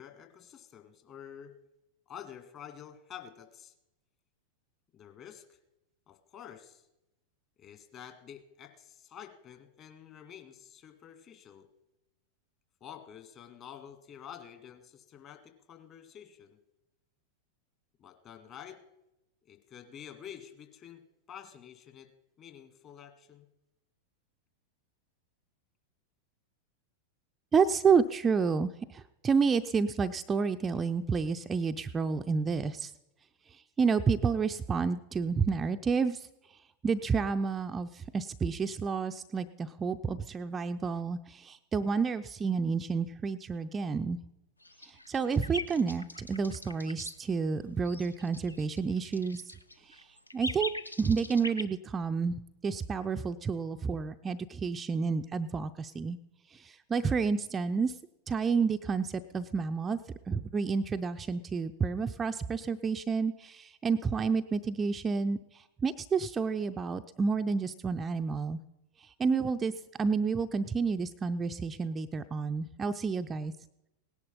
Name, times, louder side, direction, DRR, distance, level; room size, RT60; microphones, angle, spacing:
voice 1, 0.0-1.5 2.1-3.7 4.9-5.6 6.1-6.9 7.6-11.7 12.8-16.6 18.0-18.8 19.5-21.0 21.3-22.1 22.4-23.5, left 9 dB, 30° left, 8 dB, 2.0 m, -49 dB
voice 2, 27.5-32.9 33.5-36.3 36.8-44.2 44.8-49.4 49.8-50.1 50.3-50.7 51.0-52.4 52.6-56.2 56.5-57.9 58.3-60.0 60.3-68.6 69.0-69.7 70.0-73.5, right 5 dB, 20° right, 7 dB, 0.5 m, -30 dB
sound 1, 44.6-47.2 47.8-51.6, left 2 dB, 85° left, 0.7 m, -41 dB
17.5 x 11.0 x 5.5 m, 0.91 s
figure-of-eight pair, 90°, 0 cm